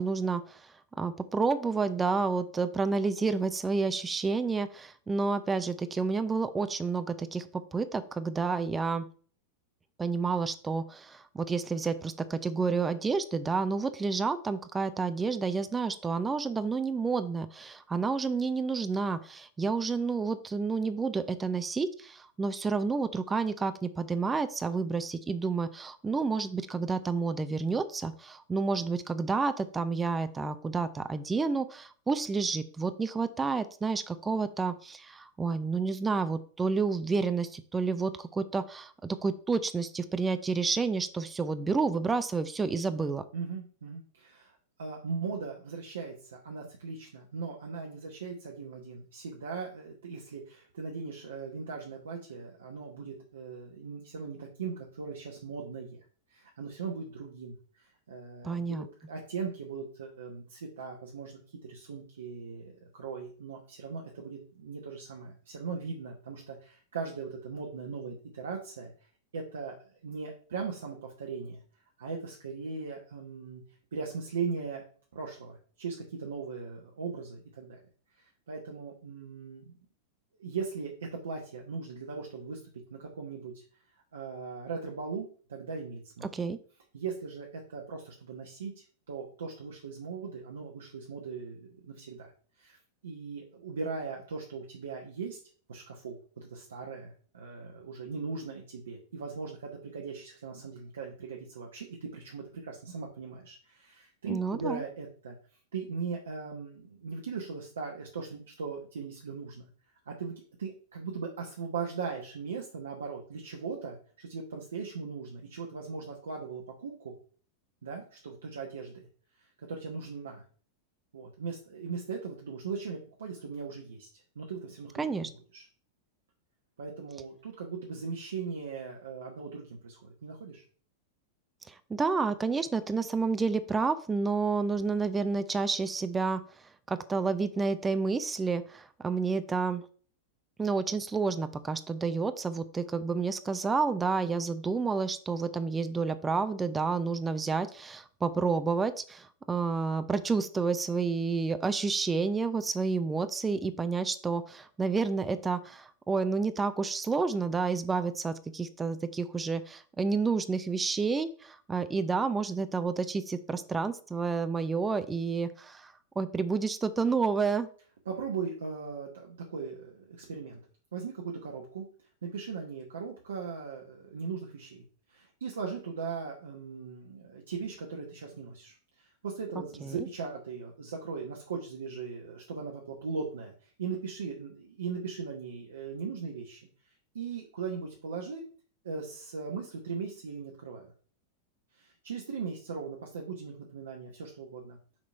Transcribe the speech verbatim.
нужно а, попробовать, да, вот э, проанализировать свои ощущения. Но опять же таки, у меня было очень много таких попыток, когда я понимала, что вот если взять просто категорию одежды, да, ну вот лежат там какая-то одежда, я знаю, что она уже давно не модная, она уже мне не нужна, я уже, ну вот, ну не буду это носить, но все равно вот рука никак не поднимается выбросить и думаю, ну, может быть, когда-то мода вернется, ну, может быть, когда-то там я это куда-то одену, пусть лежит. Вот не хватает, знаешь, какого-то. Ой, ну не знаю, вот то ли уверенности, то ли вот какой-то э, такой точности в принятии решения, что все, вот беру, выбрасываю, все и забыла. Мгм, мгм. А, мода возвращается, она циклична, но она не возвращается один в один. Всегда, э, ты если ты наденешь, э, винтажное платье, оно будет, э, всё равно не таким, которое сейчас модное. Оно все равно будет другим. Э, будут Понятно. оттенки, будут, эм, цвета, возможно, какие-то рисунки, э, крои, но все равно это будет не то же самое. Все равно видно, потому что каждая вот эта модная новая итерация — это не прямо самоповторение, а это скорее, эм, переосмысление прошлого через какие-то новые образы и так далее. Поэтому, м, если это платье нужно для того, чтобы выступить на каком-нибудь, а, ретро-балу, тогда имеет смысл. Окей. Если же это просто чтобы носить, то то, что вышло из моды, оно вышло из моды навсегда. И убирая то, что у тебя есть в шкафу, вот это старое, э, уже ненужное тебе и, возможно, когда пригодящееся, хотя на самом деле никогда не пригодится вообще, и ты причем это прекрасно сама понимаешь. Ты, Ну да. убирая это, ты не, эм, не выкидываешь что-то старое, что, ш- что тебе действительно нужно, а ты, выки- ты как будто бы освобождаешь место, наоборот, для чего-то, что тебе по-настоящему нужно, и чего ты, возможно, откладывала покупку, да, что в той же одежды, которая тебе нужна. Вот. Вместо, и вместо этого ты думаешь, ну зачем мне покупать, если у меня уже есть? Но ты в это все равно ходить не Конечно. будешь. Поэтому тут как будто бы замещение э, одного другим происходит. Не находишь? Да, конечно, ты на самом деле прав, но нужно, наверное, чаще себя как-то ловить на этой мысли. А Мне это, ну, очень сложно пока что дается. Вот ты как бы мне сказал, да, я задумалась, что в этом есть доля правды, да, нужно взять, попробовать, а, прочувствовать свои ощущения, вот свои эмоции и понять, что, наверное, это, ой, ну не так уж сложно, да, избавиться от каких-то таких уже э, ненужных вещей. А, И да, может, это вот очистит пространство мое и, ой, прибудет что-то новое. Попробуй, а, та такой, э, эксперимент. Возьми какую-то коробку, напиши на ней "коробка, э, ненужных вещей" и сложи туда, эм, э, те вещи, которые ты сейчас не носишь. После этого з Окей. запечатай ее, закрой, на скотч завяжи, э, чтобы она была плотная, и напиши н и напиши на ней, э, ненужные вещи, и куда-нибудь положи, э, с мыслью: три месяца я ее не открываю". Через три месяца ровно поставь будильник, напоминание, все что угодно.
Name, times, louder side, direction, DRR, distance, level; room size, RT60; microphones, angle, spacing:
voice 1, 0.0-9.1 10.0-43.2 58.4-58.9 86.3-86.6 104.3-104.8 125.0-125.3 131.7-136.4 136.9-139.8 140.6-167.7 179.8-180.1, right 4 dB, 15° right, 11 dB, 0.5 m, -30 dB
voice 2, 43.3-56.0 56.3-69.1 69.3-69.7 70.0-71.6 72.0-73.6 73.9-74.8 75.1-77.8 78.1-79.7 80.4-82.6 82.9-83.6 84.1-86.3 86.9-92.3 92.6-92.8 93.0-95.4 95.7-105.3 105.7-109.7 110.0-117.1 117.8-119.1 119.4-120.4 121.1-125.7 126.8-130.6 168.1-170.6 170.9-171.9 172.2-174.8 175.1-188.4 188.8-190.9 191.7-194.8, right 5 dB, 65° right, 0 dB, 1.0 m, -39 dB
6.0 x 3.0 x 5.5 m, 0.43 s
figure-of-eight pair, 90°, 0 cm